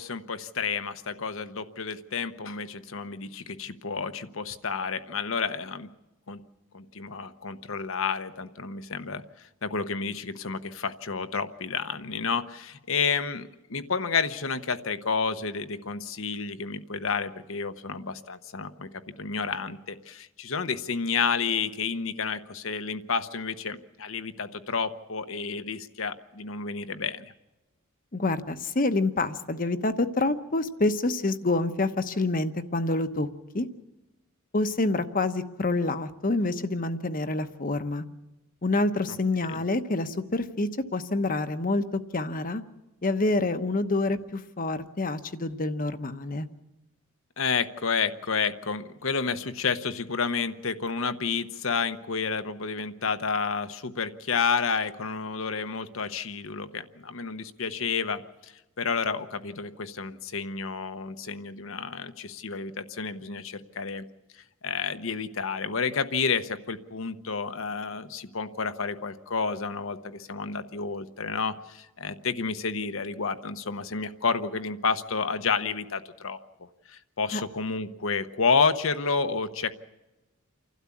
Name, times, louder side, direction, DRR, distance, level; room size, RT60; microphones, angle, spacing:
voice 1, 0.0-5.9 6.3-6.4 6.7-9.2 9.6-18.9 19.2-27.3 39.1-39.2 39.4-39.6 47.4-64.0 64.6-76.4 76.9-79.7, left 5 dB, 65° left, 10 dB, 1.0 m, -30 dB
voice 2, 28.1-33.3 33.5-33.7 34.5-38.0 38.6-42.6 43.0-46.5 77.3-77.4, left 2 dB, 40° left, 10 dB, 1.0 m, -27 dB
29.0 x 12.5 x 8.5 m, 1.0 s
head